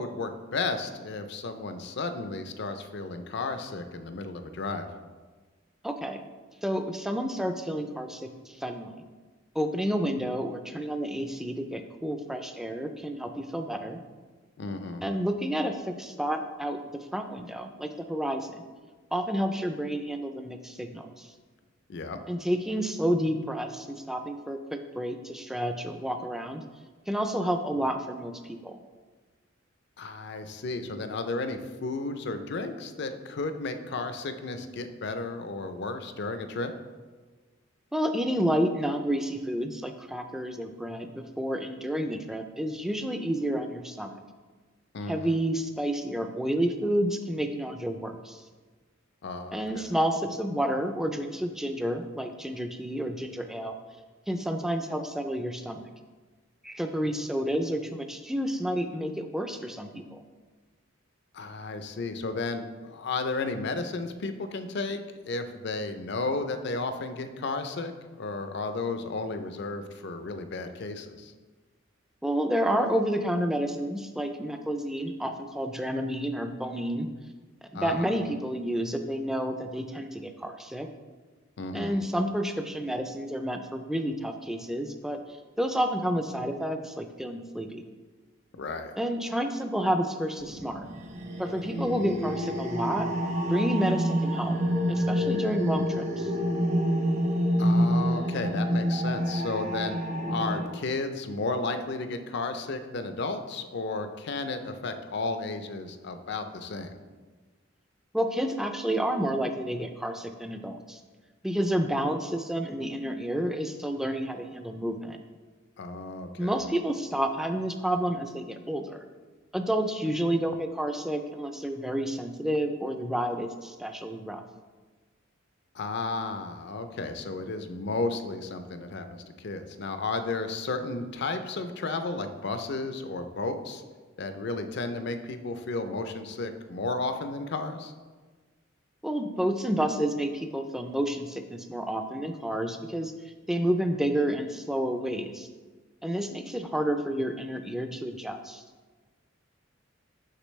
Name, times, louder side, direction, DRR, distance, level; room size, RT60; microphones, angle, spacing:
voice 1, 0.0-4.9 14.6-15.0 21.9-22.2 30.0-36.7 44.9-45.4 49.2-49.9 61.3-71.3 77.7-78.1 81.6-82.0 88.5-88.9 97.6-100.0 100.3-106.9 115.8-116.6 125.7-133.8 134.2-137.9, left 3 dB, 60° left, 8 dB, 0.5 m, -33 dB
voice 2, 5.8-6.2 6.6-9.0 9.5-14.0 15.0-18.6 19.1-21.3 22.3-26.6 27.1-28.8 37.9-44.2 45.1-48.4 49.5-53.8 54.3-55.8 56.6-60.2 72.2-77.1 77.8-80.9 81.7-85.2 85.6-87.9 89.0-90.9 91.4-93.1 93.5-94.6 94.9-96.3 108.1-111.0 111.4-115.2 116.4-119.0 119.5-124.4 139.0-143.1 143.5-145.5 146.0-148.6, equal, ahead, 6 dB, 0.3 m, -30 dB
sound 1, 90.5-100.7, equal, 35° right, 0.7 m, -27 dB
6.6 x 5.9 x 3.1 m, 1.4 s
head